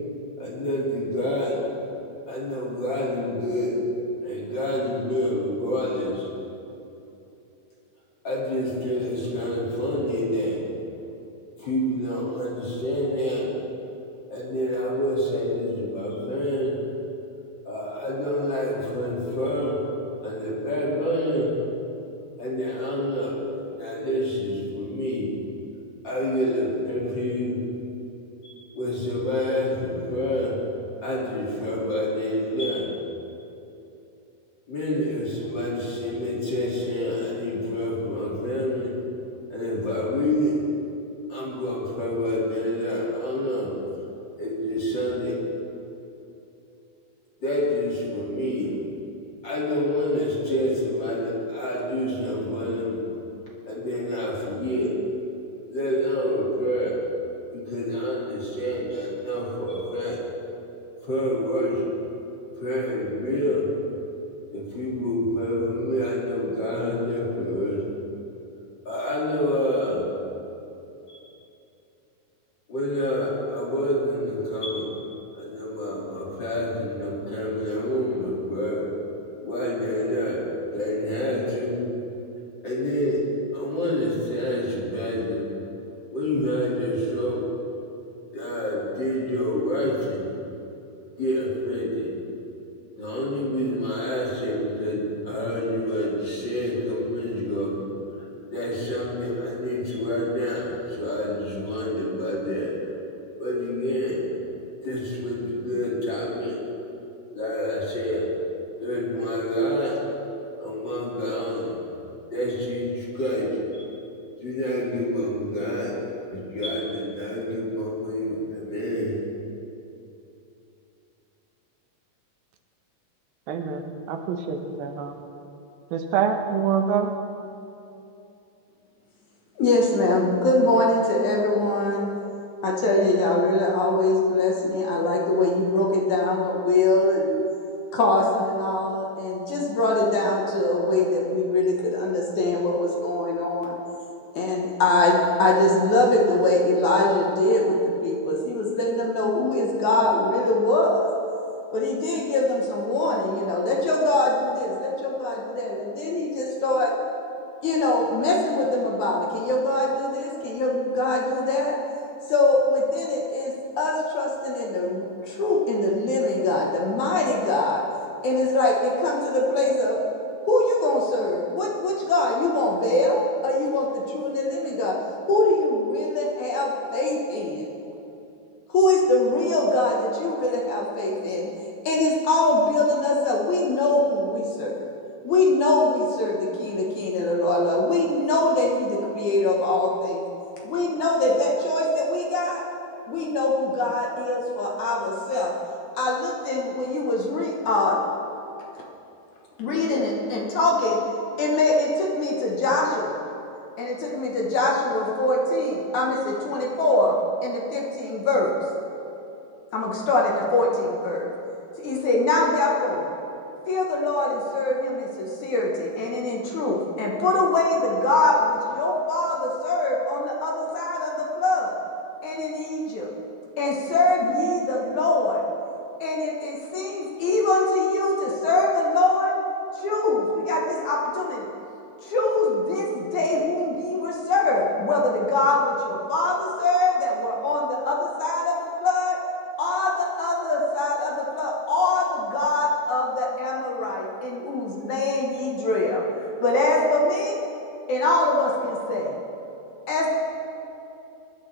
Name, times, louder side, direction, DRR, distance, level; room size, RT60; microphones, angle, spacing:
voice 1, 0.4-1.7 2.3-3.8 4.2-6.3 8.2-10.6 11.6-13.5 14.3-16.8 17.6-19.8 20.2-21.6 22.4-23.4 23.7-25.3 26.0-27.6 28.4-30.6 31.0-32.9 34.7-38.9 39.5-40.6 41.3-43.7 44.4-45.4 47.4-48.7 49.4-53.0 53.7-54.9 55.7-57.0 57.5-60.2 61.0-61.8 62.6-63.7 64.5-67.8 68.8-70.1 71.1-71.2 72.7-74.9 75.3-78.9 79.4-80.4 80.7-81.8 82.6-83.3 83.5-85.5 86.1-87.4 88.3-90.3 91.2-92.1 93.0-97.8 98.2-102.7 103.4-104.2 104.8-106.6 107.3-108.3 108.8-110.0 110.6-111.8 112.3-113.9 114.4-116.0 116.3-119.1, left 1 dB, 35° left, -6 dB, 2.5 m, -27 dB
voice 2, 123.5-123.8 124.1-125.1 125.9-127.1, right 7 dB, 85° right, 5 dB, 2.8 m, -25 dB
voice 3, 129.6-132.1 132.6-137.4 137.9-143.7 144.3-151.1 151.7-156.9 157.6-161.7 162.3-167.8 168.2-170.0 170.5-174.9 175.3-177.6 178.7-181.5 181.8-184.9 185.2-190.2 190.6-192.6 193.1-195.5 195.9-198.0 199.6-201.0 201.4-203.2 203.8-207.2 207.4-208.5 209.7-211.3 211.8-213.1 213.7-221.8 222.2-223.1 223.6-225.4 226.0-229.3 229.8-231.5 232.0-239.2 239.6-246.0 246.4-247.4 247.9-249.2 249.9-250.2, left 2 dB, 65° left, -2 dB, 2.4 m, -23 dB
20.5 x 11.5 x 3.3 m, 2.8 s
omnidirectional pair, 4.2 m